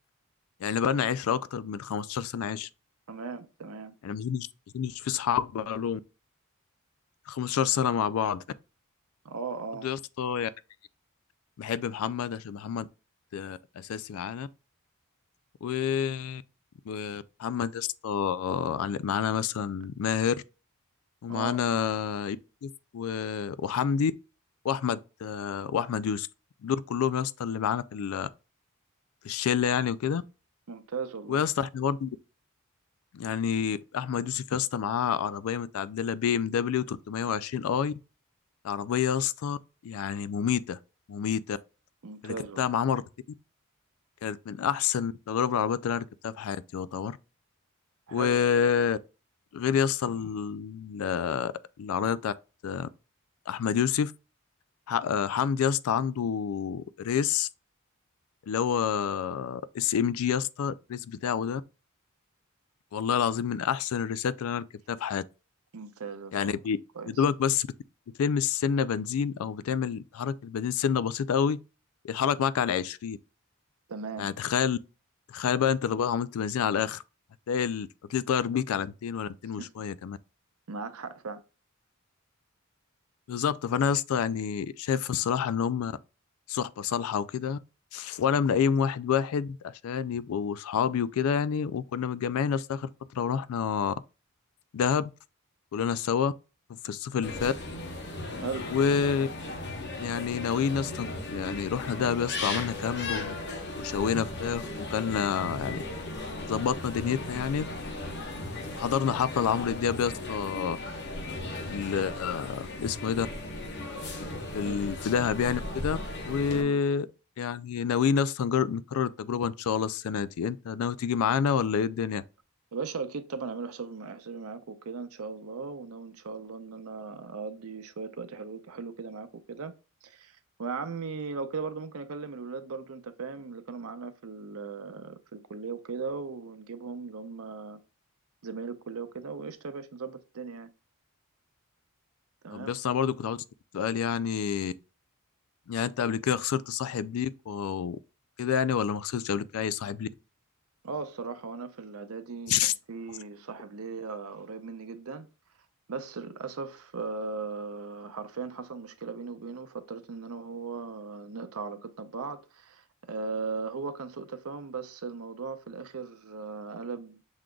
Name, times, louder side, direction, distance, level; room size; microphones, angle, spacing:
voice 1, 0.6-2.7 4.0-4.5 4.7-6.0 7.3-8.4 9.8-10.5 11.6-12.9 13.3-14.5 15.6-16.4 16.9-20.3 21.2-22.4 22.6-24.1 24.6-26.3 26.6-28.3 29.2-30.2 31.3-32.1 33.1-37.9 38.6-39.6 39.8-40.8 41.1-41.6 42.2-43.0 44.2-47.2 48.1-49.0 49.5-52.3 52.6-52.9 53.5-54.1 54.9-57.5 58.5-61.6 62.9-65.3 66.3-66.8 67.1-67.7 68.2-71.6 72.0-73.2 74.2-74.8 75.3-77.0 77.5-80.2 83.3-86.0 86.5-87.6 87.9-93.9 94.7-95.0 95.7-96.3 96.7-97.5 98.7-99.3 100.0-103.4 103.8-105.8 106.5-107.6 108.8-110.8 111.6-113.3 114.5-116.0 116.3-117.1 117.4-122.2 142.5-143.4 143.7-144.7 145.7-148.0 148.4-150.1 152.5-152.7, left 7 dB, 75° left, 0.3 m, -28 dB
voice 2, 3.1-3.9 9.2-9.9 21.3-21.9 30.7-31.4 42.0-42.6 48.1-48.4 65.7-66.5 67.0-67.2 73.9-74.3 79.6-79.7 80.7-81.4 98.3-98.7 114.6-114.8 116.5-116.8 122.7-129.7 130.0-137.8 138.4-140.7 142.4-142.8 150.8-155.3 155.9-167.2, right 4 dB, 90° right, 0.6 m, -38 dB
sound 1, 97.2-116.6, left 2 dB, 55° left, 1.0 m, -37 dB
6.2 x 3.7 x 2.2 m
head